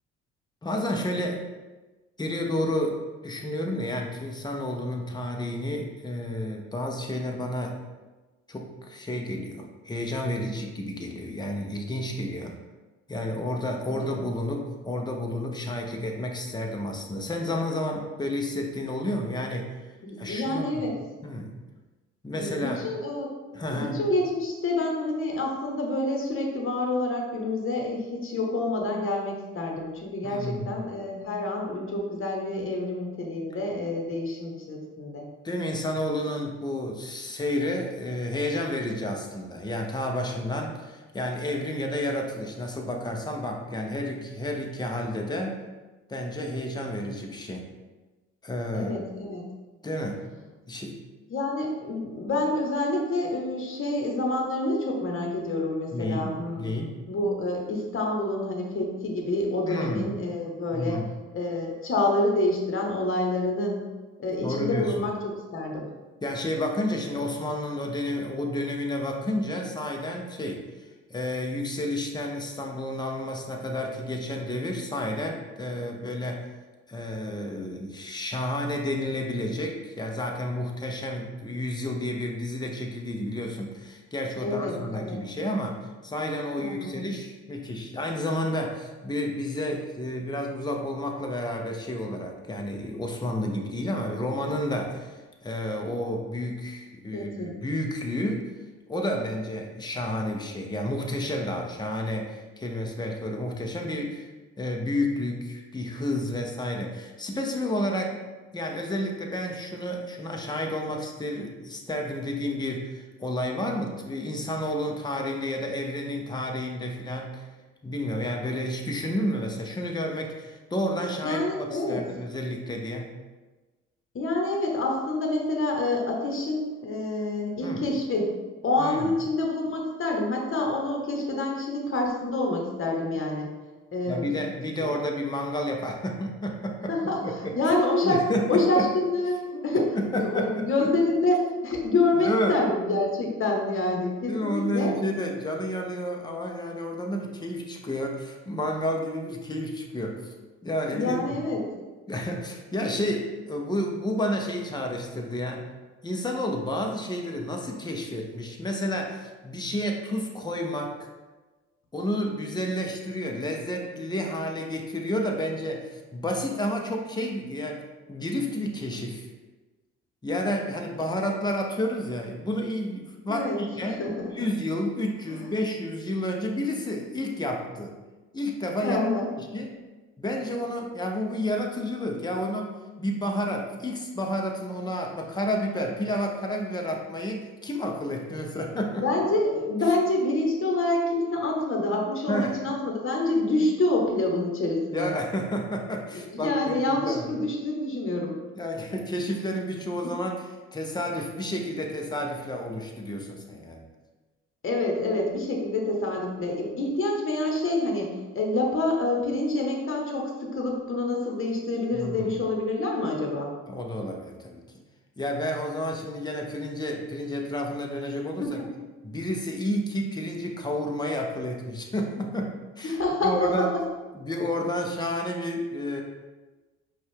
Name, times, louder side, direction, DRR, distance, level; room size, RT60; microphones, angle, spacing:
voice 1, 0.6-1.4 2.2-3.0 3.2-7.7 8.5-12.5 13.1-19.7 20.2-20.9 21.2-21.5 22.2-22.8 23.5-23.9 30.2-30.7 35.4-45.6 46.1-47.6 48.4-49.0 49.8-50.2 50.7-50.9 55.9-56.9 59.6-60.1 60.7-61.1 64.4-64.9 66.2-76.4 76.9-85.8 86.0-98.5 98.9-104.3 104.6-108.1 108.5-117.5 117.8-123.1 127.6-127.8 128.8-129.1 133.1-133.3 134.0-137.0 137.2-137.7 138.0-138.9 139.9-140.9 142.2-142.6 144.3-150.3 150.6-151.2 152.1-155.6 156.0-161.1 161.9-167.8 168.1-169.3 170.2-174.0 174.3-177.9 178.3-179.0 179.4-179.7 180.2-182.7 183.0-189.1 192.3-192.6 194.9-197.3 198.5-203.9 211.9-212.3 213.7-214.6 215.2-218.6 219.0-223.7 224.1-226.0, left 1 dB, 15° left, 2 dB, 0.8 m, -30 dB
voice 2, 20.0-20.9 22.4-23.3 23.7-35.3 48.7-49.4 51.3-61.0 61.3-63.9 64.2-65.9 84.4-85.2 86.6-86.9 97.1-97.5 121.2-122.0 124.1-128.3 128.6-133.5 133.9-134.3 136.9-137.2 137.5-138.2 138.5-144.9 150.9-151.6 173.3-173.6 174.0-174.3 175.3-175.5 178.8-179.3 188.9-195.1 196.2-198.3 204.6-213.5 218.4-218.7 222.8-223.5, left 2 dB, 40° left, 1 dB, 1.1 m, -27 dB
5.1 x 2.4 x 3.6 m, 1.2 s
hypercardioid pair, 55°, 31 cm